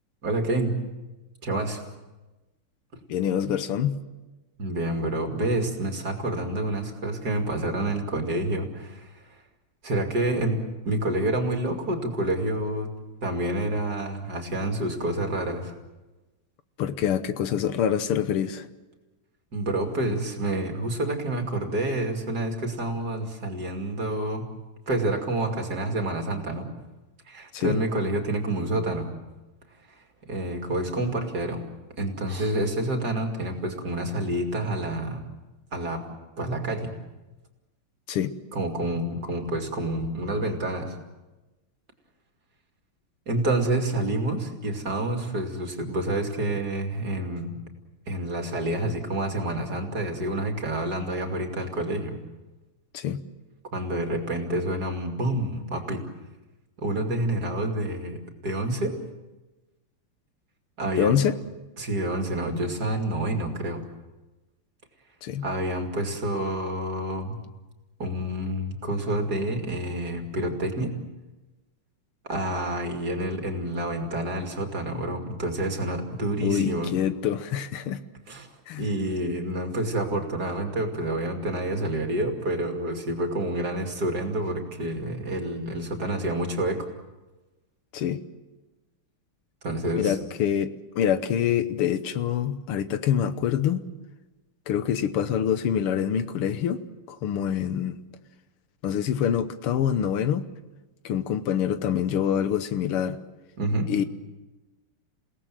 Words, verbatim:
Hola, Kane. ¿Qué más? Bien, ¿y vos, garzón? Bien, bro. ¿Ves? Me estaba acordando de unas cosas que me pasaron en el colegio. ¿Será que en mi colegio era muy loco o tu colegio también era, hacían sus cosas raras? ¿Por qué? ¿A qué cosas raras te referís? Bro, pues me, justo la que me acordé es una vez que estábamos saliendo, pues era como vacaciones de Semana Santa, ¿no? Entonces mi Sí. colegio tiene como un sótano. Eh, como es como un parqueadero. Entonces este sótano tiene pues como unas salidas a la, a la, pues, a la calle, Sí. como, como, como pues como unas ventanas. Entonces salimos y estábamos, pues usted, vos sabes que en, en las salidas así como a Semana Santa y así uno se queda hablando ahí afuera del colegio. Sí. Cuando de repente suena un boom, papi, unos degenerados de, de once. ¿De once? Habían, sí, de once, no, yo estaba en noveno, creo. Sí. Habían puesto un coso de eh, pirotecnia ahí en el, en la ventana del sótano, bro. Entonces sonó Uy, durísimo. quieto. Y no, pues afortunadamente, pues obviamente nadie salió herido, pero sí fue como un gran estruendo porque el, el sótano hacía mucho eco. Sí. Mira Entonces, que, mira que, de hecho, ahorita que me acuerdo, creo que sí pasó algo similar en mi colegio, como en, no sé si fue en octavo o en noveno, que un compañero también llevó algo similar. ujú.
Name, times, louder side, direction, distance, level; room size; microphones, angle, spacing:
voice 1, 0.2-0.8 1.4-1.8 4.6-9.2 9.8-10.6 10.8-12.9 13.2-15.7 19.5-24.5 24.9-26.7 27.3-29.1 30.3-31.7 32.0-35.2 35.7-36.1 36.4-37.0 38.5-41.0 43.3-47.6 48.1-52.2 53.7-56.0 56.8-59.0 60.8-61.2 61.8-63.8 65.4-67.3 68.0-71.0 72.2-76.9 78.3-78.5 78.8-86.9 89.6-90.2 103.6-103.9, right 1 dB, 45° right, 3.0 m, -28 dB
voice 2, 3.1-4.0 16.8-18.7 27.5-27.8 38.1-38.3 52.9-53.2 61.0-61.4 65.2-65.5 76.4-78.0 78.7-78.9 87.9-88.2 90.0-93.8 94.7-96.8 97.1-98.0 98.8-100.5 101.0-103.2 103.9-104.0, left 9 dB, 85° left, 2.0 m, -25 dB
29.0 x 17.5 x 7.6 m
omnidirectional pair, 2.4 m